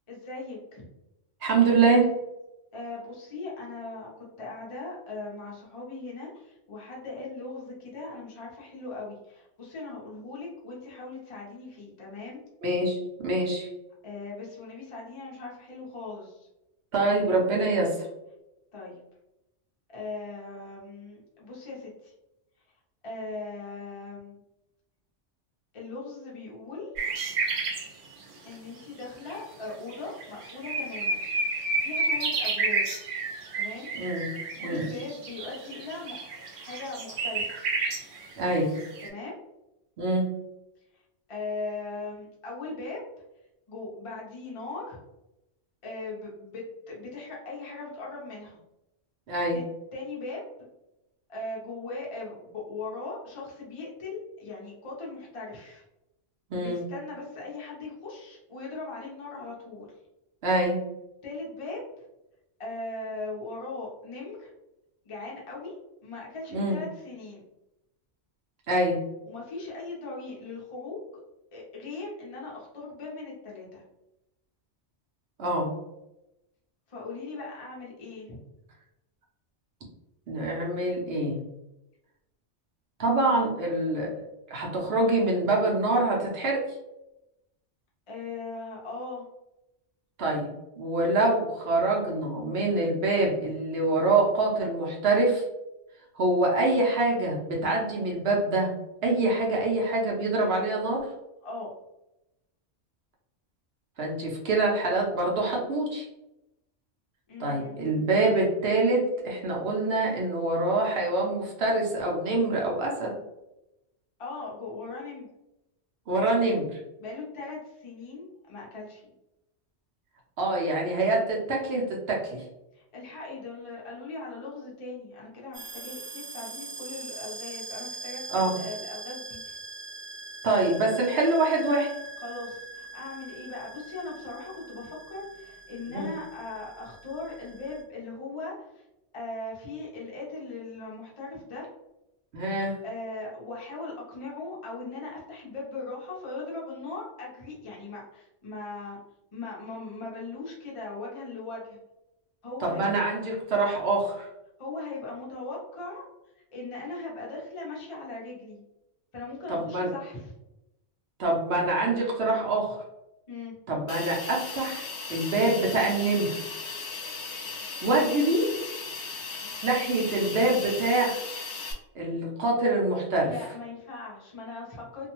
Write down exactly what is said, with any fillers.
ازيك؟ الحمد لله. آه بصي، انا كنت قاعده آه مع صحابي هنا، وحد قال لغز كده انا مش عارفه احله قوي. بصي انا هقولهولك وانتي حاولي تساعديني فيه، تمام؟ ماشي ماشي. آه بس والنبي ساعديني، انا مش عارفه احله خالص. طيب ربنا ييسر. طيب. آه بصي يا ستي. آه اللغز بيقول ان انتي داخله آه اوضه مقفوله تماما، فيها ثلاث ابواب، تمام؟ مم. كل مم. باب بيؤدي الى م- حاجه مختلفه، ايوه. تمام؟ مم. آم، اول باب جو بعديه نار، آه، ب- بت بتحرق اي حاجه بتقرب منها. ت- ايوه. تاني باب، آه، جواه آه، ب- وراه شخص بيقتل، يعني قاتل محترف، مم. بيستنى بس اي حد يخش ويضرب عليه النار على طول. ايوه. تالت باب، آه، وراه نمر جعان قوي، ما اكلش من مم. ثلاث سنين، ايوه. ومفيش اي طريق للخروج آه، غير ان انا اختار باب من التلاتة. اه. فقوليلي بقى اعمل ايه. نعمل ايه؟ طبعا ال... هتخرجي من باب النار هتتحرقي. اه آه، طيب ولو خرجنا من الباب اللي وراه قاتل محترف، هو اي حاجة بتعدي من الباب ده، اي حاجة اي حاجة بيضرب عليها نار. اه فانت في كلا الحالات برضو هتموتي. طيب مم، الباب التالت احنا قلنا ان وراه حيوان مفترس او نمر او اسد. اه جو وراه نمر، وراه نمر. بقاله ثلاث سنين ما اكلش. اه يعني هي هتتاكلي هتتاكلي. الحقي ده، قالوا لي على لغز تاني، انا كده محتاجاكي تساعديني في كل الالغاز، انا محتاجه اكسب ال- اه. الالغاز دي. طيب بس الحل واحد واحد. خلاص، اعمل ايه بقى؟ بصي انا بصراحه كنت بفكر ان انا مم. آه، اختار الباب اللي هو آه، فيه القاتل المحترف ده، ها. أه واحاول اقنعه، او ان انا افتح الباب بالراحه فيضرب النار اجري، يعني ما ما ما ما, ما بلوش كده وجها لوجه. هو طب ما انا هيبقى عندي اقتراح اخر. هو هيبقى متوقع ان انا هبقى داخله ماشيه على رجلي، فانا ممكن طب اخش ما زحف. طب ما انا عندي اقتراح اخر. مم. طب ما انا افتح الباب بتاع النمر واجري ناحية الباب بتاع القاتل لا، المحترف. ما ينفعش، ما انا فكرت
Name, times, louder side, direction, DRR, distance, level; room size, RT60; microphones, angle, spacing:
voice 1, 0.1-0.8 2.7-12.4 14.0-16.5 18.7-19.0 19.9-22.1 23.0-24.4 25.7-26.9 28.4-31.2 31.5-32.9 33.5-33.9 34.6-36.2 36.5-37.6 39.0-39.4 41.3-43.1 43.7-45.0 45.8-48.6 49.5-49.6 49.9-50.5 51.3-55.8 56.5-59.9 61.2-61.8 62.6-64.5 65.0-65.7 66.0-67.4 69.2-71.0 71.5-73.8 76.9-78.4 88.1-89.3 101.4-101.7 107.3-107.8 114.2-115.3 117.0-119.1 122.7-129.5 132.2-138.8 139.1-141.7 142.8-149.0 149.3-151.8 152.4-152.9 154.6-156.0 156.5-158.6 159.1-160.3 163.3-163.6 173.2-175.1, left 3 dB, 35° left, -4 dB, 0.6 m, -39 dB
voice 2, 1.4-2.1 12.6-13.7 16.9-18.1 33.9-34.3 34.6-34.9 38.4-38.7 40.0-40.3 49.3-49.6 56.5-56.8 60.4-60.8 66.5-66.8 68.7-69.0 75.4-75.7 80.3-81.4 83.0-84.1 84.5-86.6 90.2-90.5 90.8-95.4 96.2-98.7 99.0-101.1 104.0-106.1 107.4-113.2 116.1-116.8 120.4-122.4 128.3-128.5 130.4-131.9 135.9-136.1 142.3-142.8 152.6-154.3 159.5-159.9 161.2-162.8 163.7-166.4 167.8-168.5 169.6-171.2 171.9-173.3, right 2 dB, 60° right, -2 dB, 0.9 m, -25 dB
sound 1, 27.0-27.9 29.3-29.4 29.9-30.0 30.2-39.1, right 3 dB, 90° right, 1.0 m, -30 dB
sound 2, 125.5-137.8, right 2 dB, 35° right, 0.6 m, -42 dB
Hiss, 163.9-171.7, left 4 dB, 75° left, 0.9 m, -37 dB
2.6 x 2.1 x 2.9 m, 0.90 s
omnidirectional pair, 1.2 m